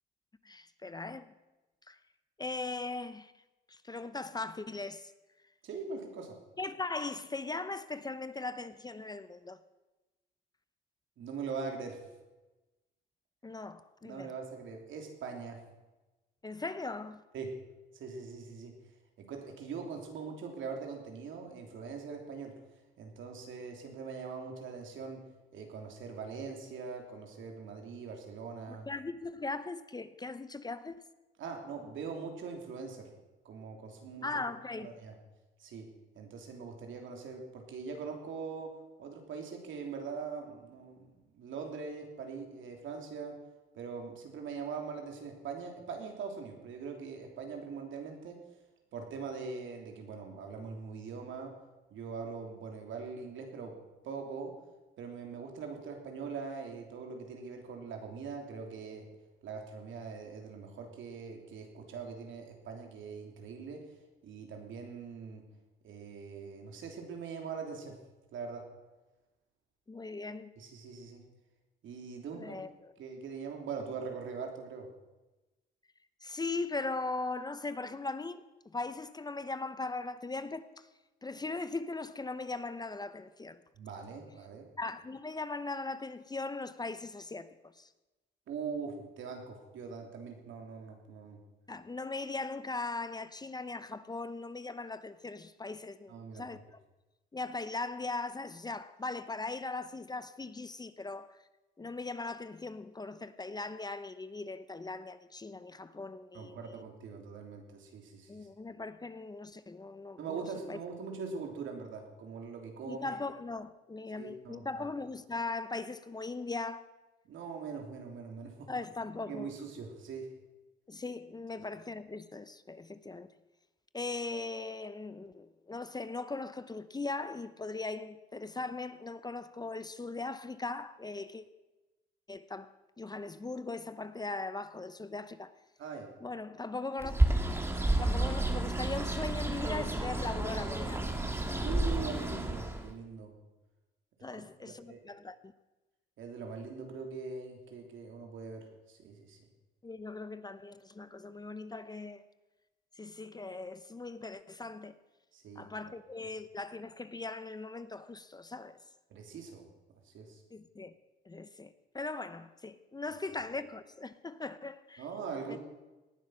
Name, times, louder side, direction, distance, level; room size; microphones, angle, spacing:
voice 1, 0.4-1.3 1.9-2.0 2.4-3.3 3.7-5.1 6.6-9.6 13.4-14.3 16.4-17.2 28.7-31.0 34.2-34.9 69.9-70.5 72.3-72.9 76.2-78.4 78.7-80.9 81.2-83.6 84.8-87.5 87.8-87.9 91.7-96.6 97.3-101.4 101.8-106.8 108.3-110.8 112.8-116.9 118.7-119.5 120.9-123.3 123.9-131.4 132.3-135.5 136.2-137.4 138.0-141.1 144.2-145.5 149.8-152.2 153.0-154.9 155.6-158.8 160.5-160.9 161.3-165.0 165.5-165.6, left 3 dB, 20° left, 0.8 m, -39 dB
voice 2, 5.6-6.4 11.2-12.0 14.0-15.6 17.3-17.5 17.9-18.7 19.2-22.5 23.0-25.2 25.5-28.9 31.4-33.1 33.4-34.4 34.8-35.1 35.6-35.9 36.1-38.7 39.0-43.4 43.7-48.4 48.9-51.5 51.9-53.7 54.0-54.5 55.0-59.1 59.4-63.8 64.2-65.4 65.8-68.0 68.3-68.7 70.6-71.2 71.8-72.5 73.0-74.9 83.8-84.7 88.5-91.4 96.1-96.5 106.3-108.5 110.2-113.1 114.2-114.9 117.3-118.7 119.3-120.3 135.8-136.1 141.6-143.3 144.3-145.0 146.2-149.5 155.3-155.7 159.1-159.6 160.0-160.4 165.0-165.6, right 5 dB, 75° right, 3.2 m, -42 dB
Bird, 137.0-142.9, right 1 dB, 10° right, 2.1 m, -31 dB
18.0 x 10.0 x 6.4 m
cardioid pair, 90°, 20 cm